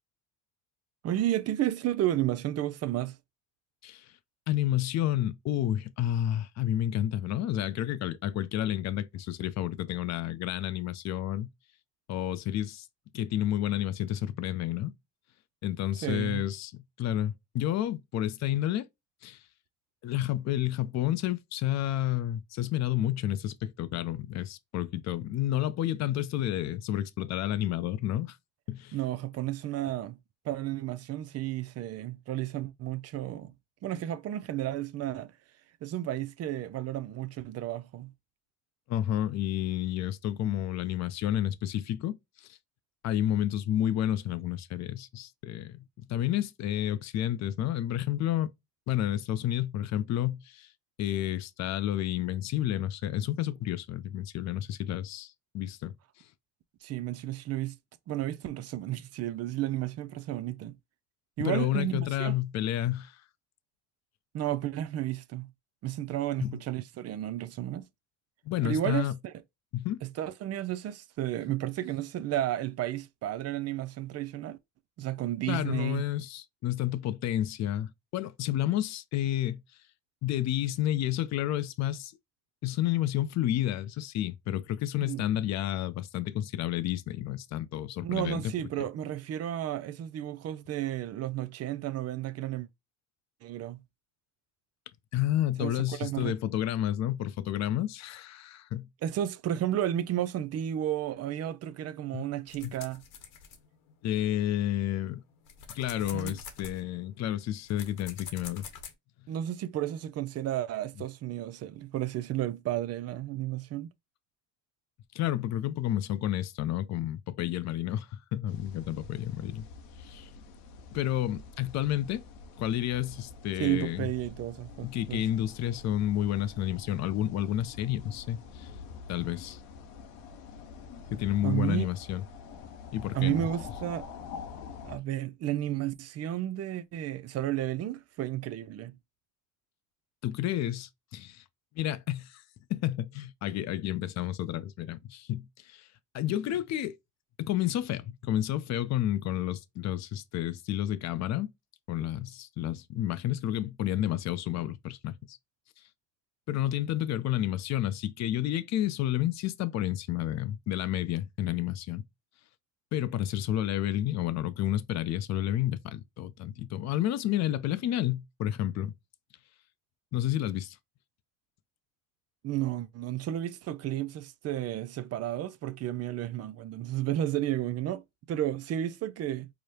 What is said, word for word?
Oye, ¿y a ti qué estilo de animación te gusta más? Animación, uy, ah, a mí me encanta, ¿no? O sea, creo que cal- a cualquiera le encanta que su serie favorita tenga una gran animación o series que tienen muy buena animación te sorprenden, ¿no? Sí. Entonces, claro, yo por esta índole, la Jap- el Japón se, se ha, se ha esmerado mucho en este aspecto, claro, es poquito, no lo apoyo tanto esto de sobreexplotar al animador, ¿no? No, Japón es una... Para la animación sí se realiza mucho... Bueno, es que Japón en general es una... Es un país que valora mucho el trabajo. Ajá, y, y esto como la animación en específico. Hay momentos muy buenos en algunas series. Este, también es eh, occidentes, ¿no? Por ejemplo, bueno, en Estados Unidos, por ejemplo, eh, está lo de Invencible, no sé, es un caso curioso el de Invencible, no sé si lo has visto. Sí, Invencible sí lo he visto. Bueno, he visto un resumen. Sí, Invencible la animación me parece bonita. Pero Igual la una que otra animación... pelea, No, peleas no he visto. Me he centrado en escuchar la historia, no en resúmenes. bueno, Pero igual está... este... Ujú. Estados Unidos es este... Me parece que no es la, el país padre de la animación tradicional. O sea, con Claro, no Disney. es, no es tanto potencia. Bueno, si hablamos eh, de Disney y eso, claro, es más, es una animación fluida, eso sí, pero creo que es un estándar ya bastante considerable de Disney, no es tanto No, no, sorprendente sí, porque, pero me refiero a esos dibujos de los ochenta, noventa que eran en negro. ah, tú ¿Sabes a hablas cuáles me esto de refiero? fotogramas, ¿no? Por fotogramas. Estos, por ejemplo, el Mickey Mouse antiguo, había otro que era como una chica. Eh, claro, Mm, este, claro, sí, sí sé de qué, te- de qué me hablas. No sé si por eso se considera a Estados Unidos el, por así decirlo, el padre de la animación. Claro, porque creo que comenzó con esto, ¿no? Con Popeye y el Marino. Me encanta Popeye y el Marino. Pero actualmente, ¿cuál dirías, Sí, este, Popeye y todas esas qué, qué cosas. industrias son muy buenas en animación? O, algún, o alguna serie, no sé, tal vez, que tienen muy A buena mí, animación. ¿Y por a qué, mí me no? gusta, a ver, la animación de Solo Leveling fue increíble. ¿Tú crees? Mira, aquí, aquí empezamos otra vez, mira. Yo creo que comenzó feo, comenzó feo con, con los, los este, estilos de cámara, con las, las imágenes, creo que ponían demasiado zoom a los personajes. Pero no tiene tanto que ver con la animación, así que yo diría que Solo Leveling sí está por encima de, de la media en animación. Pero para hacer Solo Leveling, o bueno, lo que uno esperaría de Solo Leveling, le faltó tantito. O al menos, mira, en la pelea final, por ejemplo. No sé si la has visto. No, no solo he visto clips este, separados porque yo miro el manga, entonces ves la serie como que no, pero sí he visto que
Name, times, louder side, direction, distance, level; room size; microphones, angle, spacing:
voice 1, 1.0-3.2 16.0-16.4 28.9-30.2 30.4-33.5 33.8-35.3 35.8-38.1 56.8-57.8 58.1-60.7 61.4-62.4 64.3-65.5 65.8-67.9 68.6-69.3 70.0-74.6 75.0-76.0 85.0-85.2 88.0-92.7 93.4-93.8 95.6-95.7 96.0-96.3 99.0-103.0 105.9-106.4 109.3-113.9 123.6-125.2 131.4-131.9 133.1-134.1 134.8-139.0 172.4-178.0 178.3-179.5, right 12 dB, 50° right, 0.4 m, -32 dB
voice 2, 4.5-11.5 12.1-12.9 13.1-14.9 15.6-18.9 19.2-19.4 20.0-28.4 28.7-28.9 38.9-42.6 43.0-48.5 48.9-50.7 51.0-55.9 61.4-63.2 66.4-66.6 68.5-69.1 69.7-70.0 75.5-79.6 80.2-82.1 82.6-88.4 95.1-98.9 102.1-102.3 102.6-102.7 104.0-105.2 105.7-108.7 115.1-119.7 120.0-120.3 120.9-122.2 122.6-124.1 124.8-128.7 129.1-129.6 131.1-132.2 132.9-133.5 140.2-141.4 141.8-142.4 142.7-145.9 146.1-147.0 147.4-151.5 151.9-155.4 156.5-162.0 162.9-168.9 170.1-170.8, left 12 dB, 55° left, 0.5 m, -30 dB
sound 1, 102.5-104.3 104.8-108.9, left 6 dB, 70° left, 1.0 m, -46 dB
sound 2, 118.5-135.0, left 5 dB, 90° left, 0.8 m, -46 dB
4.9 x 2.1 x 2.7 m
cardioid pair, 105°, 33 cm